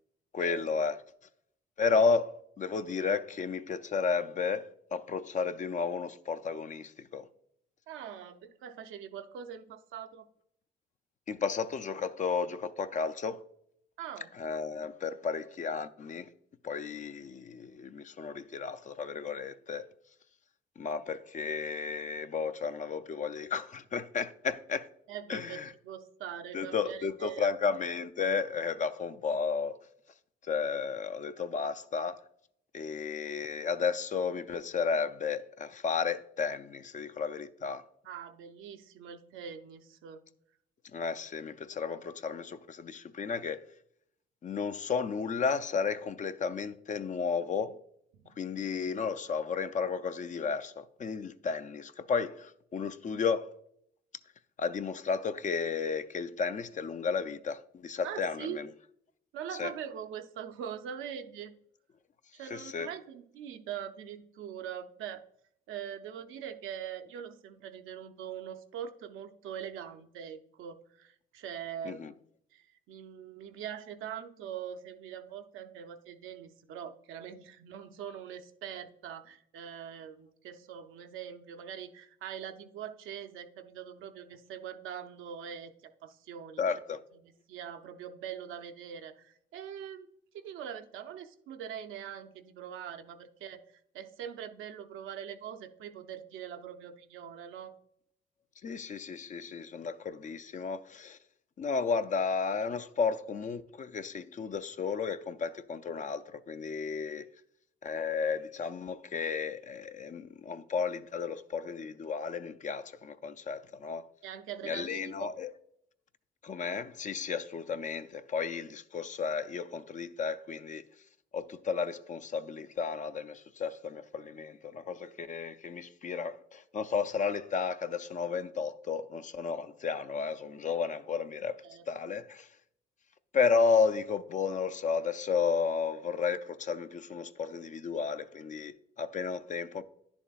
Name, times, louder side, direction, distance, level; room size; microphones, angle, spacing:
voice 1, 0.3-1.0 1.8-7.3 11.3-13.4 14.3-16.3 16.6-19.8 20.8-24.9 25.3-25.7 26.5-29.8 30.4-32.2 32.7-37.9 40.9-43.6 44.4-47.8 48.4-53.5 54.6-58.7 59.6-59.7 62.5-62.9 71.8-72.1 86.6-87.0 98.6-101.2 101.6-107.3 107.8-114.1 114.6-115.5 116.4-120.8 121.3-131.6 131.9-132.5 133.3-139.8, left 5 dB, 40° left, 0.4 m, -33 dB
voice 2, 7.9-10.3 14.0-14.3 25.1-27.5 38.0-40.2 48.1-48.4 58.0-58.6 59.3-61.6 62.3-65.2 65.7-72.2 72.5-86.6 87.1-90.1 90.3-97.7 114.2-115.3 131.6-131.9, right 9 dB, 90° right, 0.6 m, -43 dB
10.0 x 7.1 x 2.3 m
cardioid pair, 90°, 20 cm